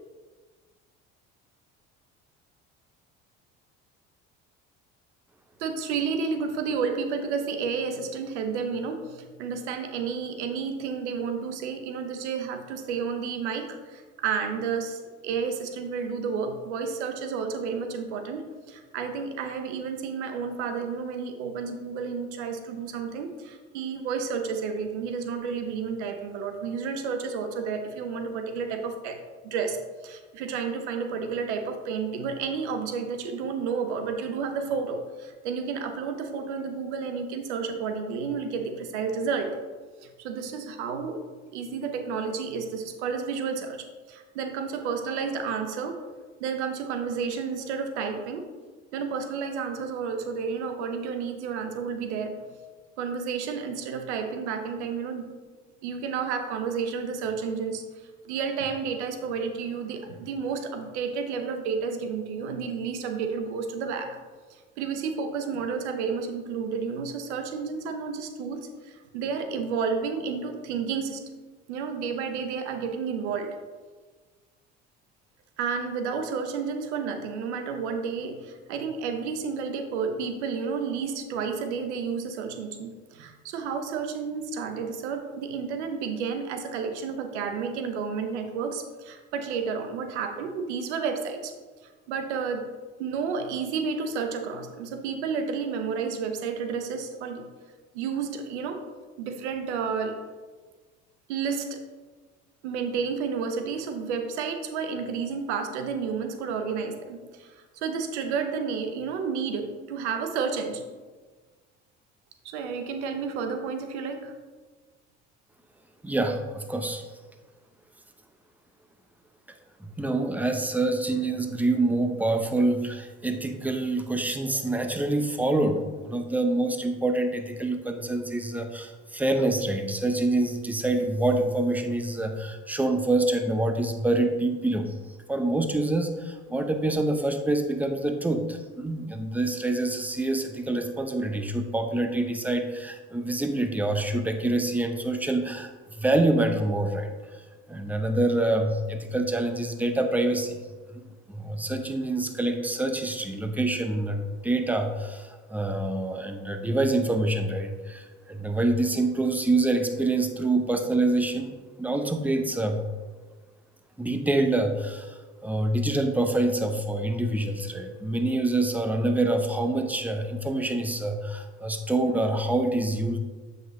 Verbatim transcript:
So it's really really good for the old people because the A I assistant help them, you know, understand any anything they want to say. You know, they just have to say on the mic, and the s- A I assistant will do the work. Voice search is also very much important. I think I have even seen my own father. You know, when he opens Google and tries to do something, he voice searches everything. He does not really believe in typing a lot. Visual search is also there. If you want a particular type of te- dress, if you're trying to find a particular type of painting or any object that you don't know about but you do have the photo, then you can upload the photo in the Google and you can search accordingly and you will get the precise result. So this is how easy the technology is. This is called as visual search. Then comes your personalized answer. Then comes your conversation instead of typing. Then personalized answers are also there. You know, according to your needs, your answer will be there. Conversation instead of typing back in time. You know, you can now have conversation with the search engines. Real time data is provided to you. The the most updated level of data is given to you, and the least updated goes to the back. Privacy focused models are very much included, you know. So search engines are not just tools, they are evolving into thinking system. You know, day by day they are getting involved. And without search engines for nothing, no matter what day, I think every single day per people, you know, least twice a day they use a search engine. So how search engine started? The search, the internet began as a collection of academic and government networks, but later on what happened, these were websites, but uh, no easy way to search across them. So people literally memorized website addresses or used, you know, different uh, list maintaining for universities. So websites were increasing faster than humans could organize them. So this triggered the need, you know, need to have a search engine. So yeah, you can tell me further points if you like. Yeah, of course. You know, as search engines grew more powerful, ethical questions naturally followed. One of the most important ethical concerns is uh, fairness, right? Search engines decide what information is uh, shown first and what is buried deep below. For most users, what appears on the first page becomes the truth. Hmm? And this raises a serious ethical responsibility. Should popularity decide visibility, or should accuracy and social value matter more, right? And another uh, ethical challenge is data privacy. Uh, Search engines collect search history, location, uh, data, uh, and uh, device information, right? And while this improves user experience through personalization, it also creates uh, detailed uh, uh, digital profiles of uh, individuals, right? Many users are unaware of how much uh, information is uh, uh, stored or how it is used.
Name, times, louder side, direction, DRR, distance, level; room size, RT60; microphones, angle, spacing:
voice 1, 5.6-29.8 30.0-39.6 40.2-41.2 41.5-46.0 46.4-48.5 48.9-52.4 53.0-55.3 55.8-57.8 58.2-64.2 64.5-71.2 71.7-73.5 75.6-91.5 92.1-92.7 93.0-97.4 97.9-98.8 99.2-100.2 101.3-101.8 102.6-110.8 112.4-114.3, right 5 dB, 85° right, 7 dB, 0.7 m, -31 dB
voice 2, 116.0-117.0 119.8-134.9 135.3-145.7 146.0-147.4 147.7-150.6 150.9-151.0 151.3-162.8 164.0-173.2, right 2 dB, 5° right, 5 dB, 0.8 m, -26 dB
7.7 x 5.2 x 3.1 m, 1.4 s
hypercardioid pair, 65°, 33 cm